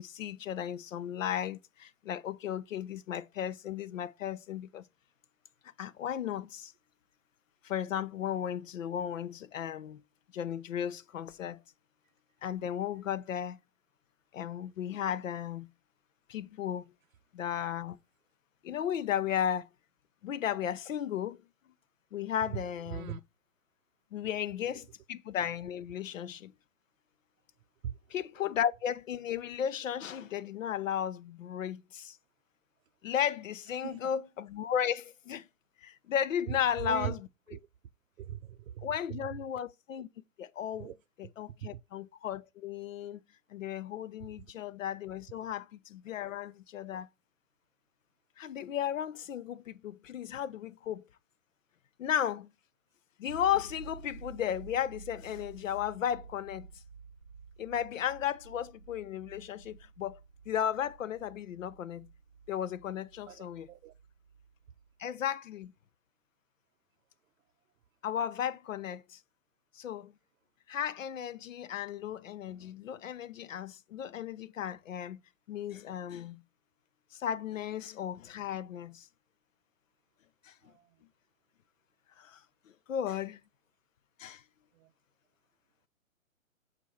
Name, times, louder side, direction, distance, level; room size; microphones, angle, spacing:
voice 1, 0.0-4.8 5.8-6.7 7.6-10.0 10.3-11.6 12.4-13.6 14.3-15.7 16.3-16.9 17.3-18.0 18.6-19.7 20.2-21.4 22.1-23.2 24.1-26.5 28.1-32.2 33.0-35.5 35.8-37.2 38.8-40.1 40.4-40.9 41.2-43.2 43.5-47.1 48.4-51.0 52.0-52.5 53.2-56.7 57.6-60.2 60.5-62.1 62.5-63.7 65.0-65.7 68.0-69.2 69.7-70.1 70.7-75.2 75.5-76.4 77.1-79.1 80.4-80.5 82.2-82.4 82.9-83.4 84.2-84.4, left 9 dB, 75° left, 0.7 m, -35 dB
voice 2, 22.9-23.2 27.8-28.0 33.8-34.0 36.8-37.1 37.5-37.6 38.2-39.2 40.8-40.9 41.6-41.8 63.3-63.9 80.6-80.8 84.7-84.9, right 11 dB, 80° right, 0.5 m, -40 dB
sound 1, 53.3-65.2, right 5 dB, 25° right, 0.4 m, -52 dB
7.3 x 2.6 x 5.6 m
hypercardioid pair, 150°, 40 cm